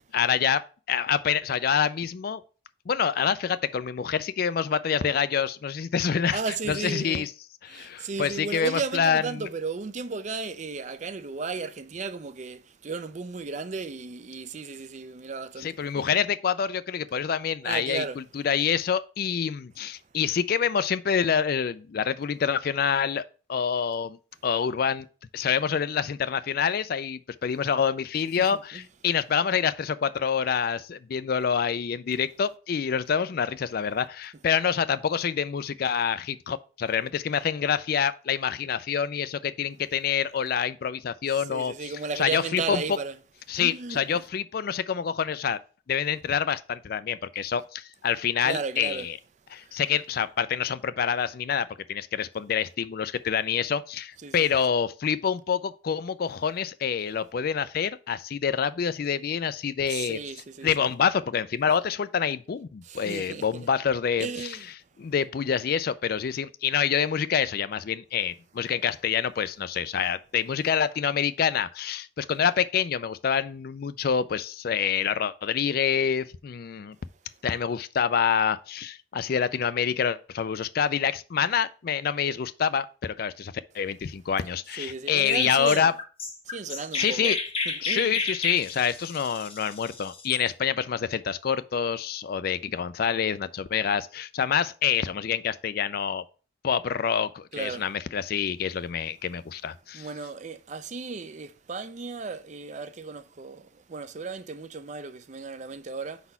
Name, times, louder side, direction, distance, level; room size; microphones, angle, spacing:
voice 1, 0.1-2.4 2.9-6.4 6.7-7.3 7.6-9.5 15.6-23.2 23.5-24.2 24.4-25.1 25.3-42.8 43.5-45.6 45.9-49.2 49.5-60.2 60.6-64.6 65.0-77.0 77.4-85.9 86.9-87.4 87.8-96.2 96.6-100.1, left 7 dB, 50° left, 0.3 m, -27 dB
voice 2, 6.3-7.3 7.7-16.0 17.6-18.2 28.4-28.8 41.3-43.2 43.6-44.0 48.4-49.1 49.6-49.8 54.2-54.6 59.9-60.9 62.8-63.7 64.2-64.7 84.8-85.9 86.5-87.4 87.7-88.2 97.5-97.8 99.9-106.2, right 4 dB, 35° right, 0.4 m, -35 dB
Chirp tweet, 85.3-90.4, left 4 dB, 30° left, 0.9 m, -31 dB
5.3 x 4.1 x 5.7 m
head